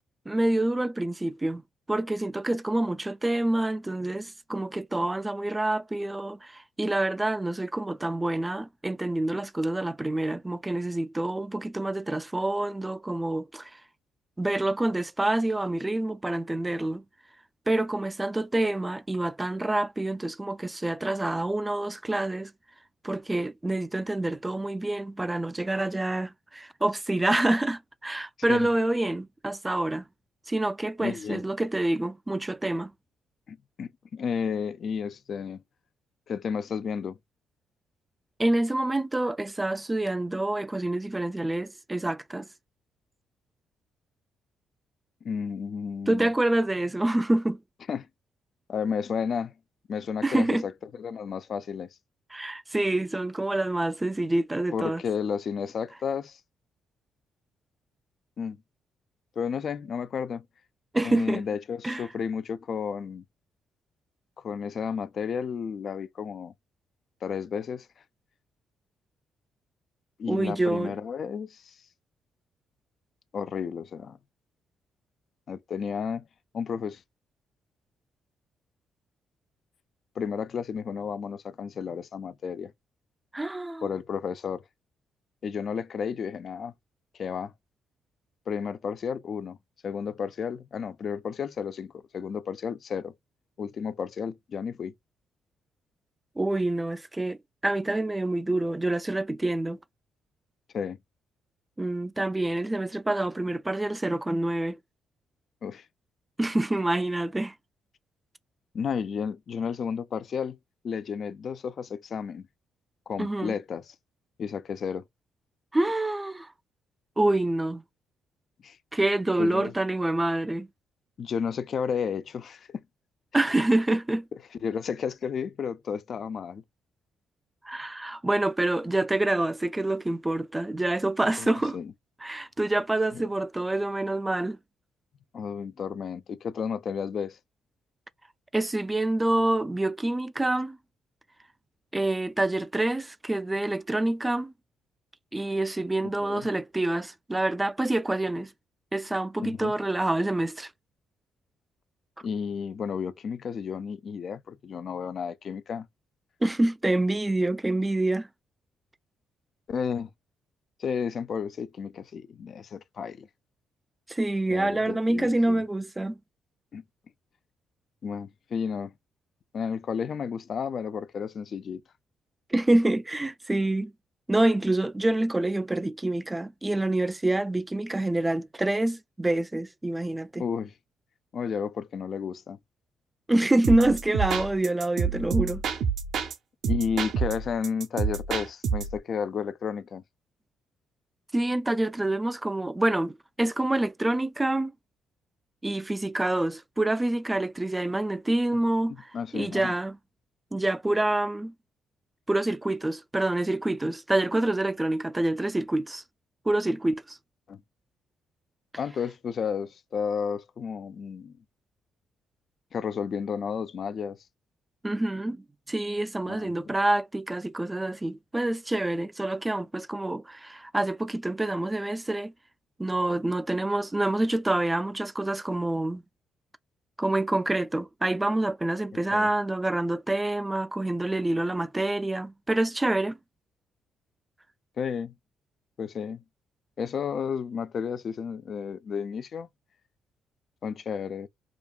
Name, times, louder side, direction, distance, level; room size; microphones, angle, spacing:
voice 1, 0.3-1.6 1.9-13.8 14.4-17.0 17.7-22.5 23.0-30.0 30.5-32.9 38.4-42.5 46.1-47.6 50.2-50.6 52.3-55.0 60.9-61.4 61.8-62.0 70.3-70.9 83.3-83.9 96.4-99.8 101.8-104.8 106.4-107.5 113.2-113.5 115.7-116.5 117.2-117.8 118.9-120.7 123.3-124.3 127.6-131.8 132.2-134.6 138.5-140.8 141.9-144.5 145.3-148.5 148.9-150.7 156.4-158.3 164.1-166.2 172.5-173.9 174.3-180.4 183.3-185.6 191.3-194.7 195.6-200.0 200.5-201.5 202.3-206.0 206.5-207.2 214.8-222.3 222.8-226.0 227.0-233.2, right 2 dB, 15° right, 0.4 m, -27 dB
voice 2, 31.0-31.4 33.5-35.6 36.3-37.2 45.2-46.3 47.9-48.1 48.7-49.5 49.9-50.7 51.0-51.9 54.7-56.4 58.4-58.6 59.4-60.4 61.0-63.2 64.4-66.5 67.2-67.9 70.2-71.8 73.3-74.2 75.5-76.2 76.5-77.0 80.2-82.7 83.8-84.6 85.4-86.7 87.1-87.5 88.5-89.6 89.8-93.1 93.6-94.9 100.7-101.0 105.6-105.9 108.7-110.6 110.8-112.5 113.1-113.9 114.4-115.0 118.6-118.8 119.4-119.7 121.2-122.8 124.6-126.6 131.4-131.9 135.3-137.4 146.2-146.5 149.4-149.7 152.2-155.9 159.7-160.1 160.8-163.3 164.5-165.6 166.7-166.8 168.0-168.9 169.5-171.8 180.4-180.7 181.3-182.6 186.6-190.0 199.1-199.7 207.5-207.6 208.8-211.3 212.7-214.2 216.3-216.7 229.1-229.3 234.8-235.1 235.8-236.2 236.8-239.5 240.6-241.3, left 6 dB, 55° left, 0.4 m, -32 dB
sound 1, 183.6-186.3 186.6-189.0, right 6 dB, 70° right, 0.7 m, -28 dB
5.0 x 2.3 x 2.3 m
cardioid pair, 90°, 0 cm